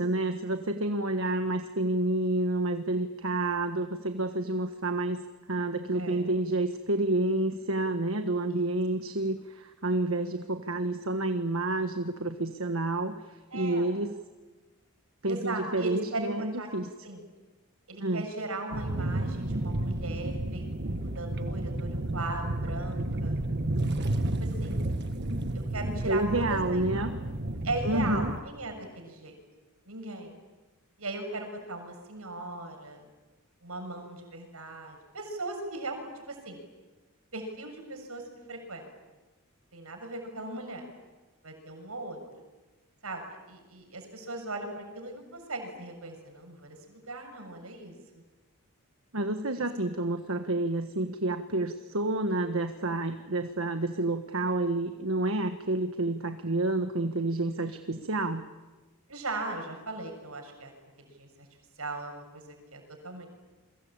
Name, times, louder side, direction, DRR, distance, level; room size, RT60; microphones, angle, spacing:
voice 1, 0.0-5.2 5.5-14.1 15.2-16.9 18.0-18.3 26.1-27.1 27.8-28.3 49.1-58.4, right 2 dB, 70° right, 7 dB, 1.5 m, -29 dB
voice 2, 5.9-6.3 8.5-8.8 13.5-13.9 15.3-16.7 17.0-17.2 17.9-23.4 24.4-24.8 25.5-27.1 27.6-29.3 29.9-30.4 31.0-33.1 33.6-36.6 37.3-38.2 38.5-38.9 39.7-40.8 41.4-42.2 43.0-43.2 43.5-47.9 49.6-49.7 59.1-60.7 61.0-61.5 61.8-63.3, right 2 dB, 90° right, 4 dB, 6.8 m, -38 dB
sound 1, 18.7-28.4, right 1 dB, 50° right, 1.5 m, -31 dB
29.5 x 23.0 x 8.8 m, 1.2 s
head